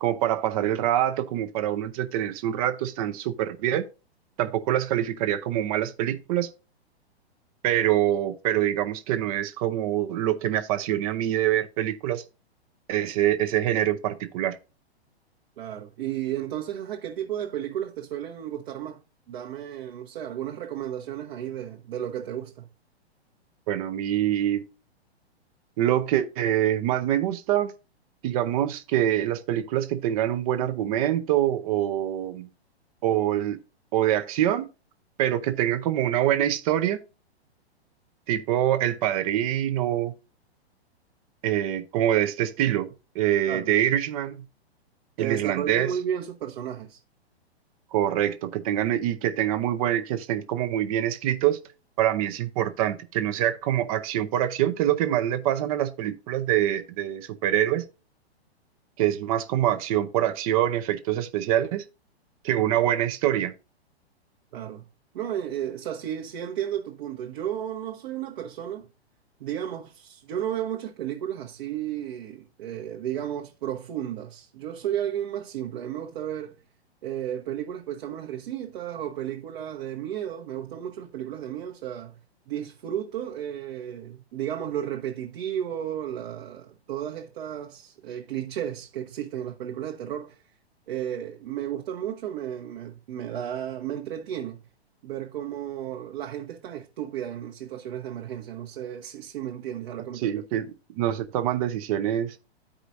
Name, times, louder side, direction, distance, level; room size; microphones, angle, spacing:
voice 1, 0.0-3.9 4.4-6.5 7.6-12.2 12.9-14.6 23.7-24.6 25.8-27.7 28.2-32.5 33.0-33.6 33.9-34.7 35.2-37.0 38.3-40.1 41.4-42.9 43.1-44.4 45.2-45.9 47.9-51.6 52.0-57.8 59.0-61.8 62.4-63.5 100.2-100.7 101.0-102.3, right 12 dB, 35° right, 0.6 m, -25 dB
voice 2, 15.6-19.0 19.3-22.7 43.5-43.7 45.2-47.0 64.5-64.8 65.1-68.9 69.4-76.5 77.0-82.2 82.5-90.4 90.9-94.6 95.0-100.3, right 10 dB, 55° right, 1.0 m, -33 dB
13.0 x 4.9 x 2.6 m
figure-of-eight pair, 115°, 32 cm